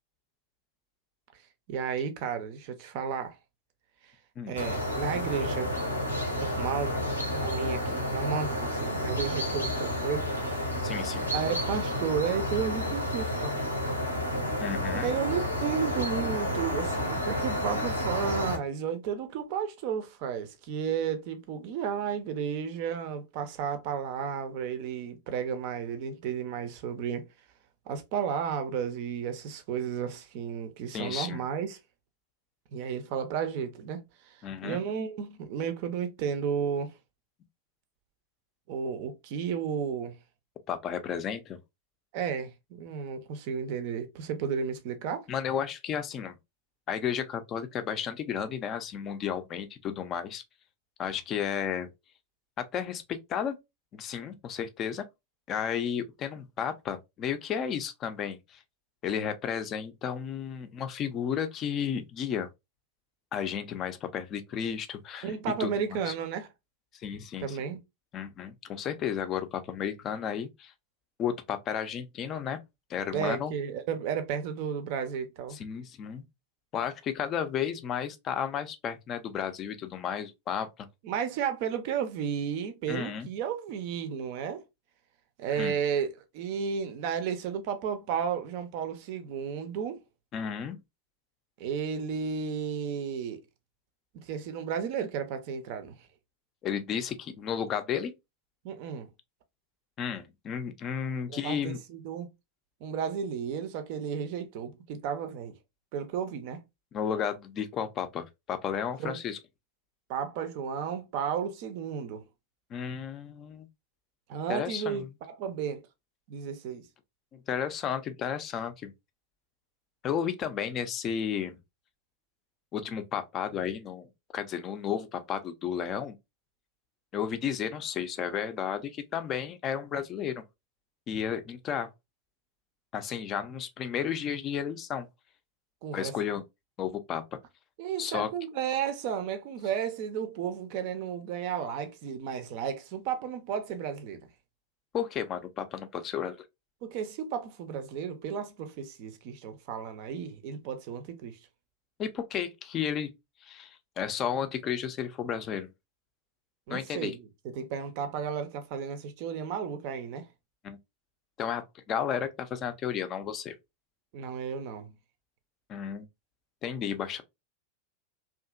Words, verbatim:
E aí, cara, deixa eu te falar. Hum, É, na igreja normal, a minha aqui, normal não, assim, a igreja que eu, que eu fui, sim, sim. aí é pastor, é igreja adventista. Aí Uhum. eu não entendo muito, assim, o que é que o Papa faz? Eu entendo o que o pastor faz, que é, tipo, guiar a igreja, passar a palavra, ele prega mais, ele entende mais sobre as palavras e essas coisas, assim, que são Sim, sim. normais, e aí ele fala pra gente, né? E eu Uhum. não, meio que eu não entendo o, o que o... O Papa representa? É, não, não consigo entender. Você poderia me explicar? Mano, eu acho que assim, a Igreja Católica é bastante grande, né? Assim, mundialmente e tudo mais. Acho que é até respeitada, sim, com certeza. Aí, tendo um Papa, meio que é isso também. Ele representa um- uma figura que guia a gente mais para perto de Cristo Um e Papa tudo mais. americano, né? Sim, sim, sim. Também. Uhum, com certeza. Agora o Papa americano aí. O outro Papa era argentino, né? É, que Hermano. era, era perto do, do Brasil e tal. Sim, sim. Eu acho que cada vez mais está mais perto, né, do Brasil e tudo mais, o Papa. Mas já pelo que eu vi, pelo Uhum, que eu vi, não é? uhum, É, e na eleição do Papa Paulo, João Paulo segundo, uhum. ele tinha sido um brasileiro que era para ter entrado. Ele disse que no lugar dele, Uh-uh. hum, hum, hum, Era para ter que sido um brasileiro, só que ele rejeitou porque tava velho. Pelo que eu vi, né? no lugar de qual Papa? Papa Leão ou João- Francisco? Papa João Paulo segundo, Hum, antes do interessante, Papa Bento dezesseis. interessante, interessante. Eu ouvi também nesse último papado aí, no, quer dizer, no novo papado do Leão, eu ouvi dizer, não sei se é verdade, que também era um brasileiro que ia entrar, assim, já nos primeiros dias de eleição, para Conversa. escolher o novo papa. Isso é Só que, conversa, homem, é conversa do povo querendo ganhar likes e mais likes. O Papa não pode ser brasileiro. por que, mano, o papa não pode ser brasileiro? Porque se o Papa for brasileiro, pelas profecias que estão falando aí, ele pode ser o anticristo. E por que que ele é só o anticristo se ele for brasileiro? Não Não entendi. sei. Você tem que perguntar pra galera que tá fazendo essas teorias malucas aí, né? Hum. Então é a galera que tá fazendo a teoria, não você. Não, eu não. Hum, entendi, bastante.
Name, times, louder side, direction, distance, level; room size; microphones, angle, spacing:
voice 1, 1.7-3.4 4.0-4.1 4.5-5.7 6.4-6.9 7.3-10.3 11.3-13.6 15.0-27.2 27.9-31.8 32.7-36.9 38.7-40.1 42.1-45.3 65.2-66.5 67.4-67.8 73.1-75.6 81.0-84.6 85.4-90.0 91.6-93.4 94.1-96.0 98.6-99.1 101.3-102.3 102.8-105.6 105.9-106.6 109.0-109.2 110.1-112.2 114.3-115.8 116.3-116.9 135.8-136.1 137.8-144.3 146.8-151.4 156.7-160.3 164.1-164.9, right 7 dB, 45° right, 0.5 m, -33 dB
sound 1, 4.6-18.6, left 1 dB, 90° left, 0.7 m, -30 dB
voice 2, 10.8-11.3 14.6-15.1 30.9-31.4 34.4-34.8 40.7-41.6 45.3-46.4 46.9-50.4 51.0-51.9 52.6-53.6 53.9-55.1 55.5-58.6 59.0-62.5 63.3-65.3 65.6-66.1 66.9-67.6 68.1-70.7 71.2-72.6 72.9-73.5 75.5-76.2 76.7-80.9 82.9-83.3 85.6-85.8 90.3-90.8 96.6-98.1 100.0-101.8 106.9-109.4 112.7-113.7 114.5-115.1 117.5-118.9 120.0-121.6 122.7-126.2 127.1-130.4 131.1-131.9 132.9-135.1 135.9-136.4 136.8-137.4 138.0-138.3 144.9-146.4 152.0-153.1 153.4-155.7 156.7-157.1 160.6-160.8 161.4-163.6 165.7-166.1 166.6-167.2, left 8 dB, 30° left, 0.4 m, -33 dB
2.7 x 2.4 x 2.3 m
figure-of-eight pair, 90°, 0 cm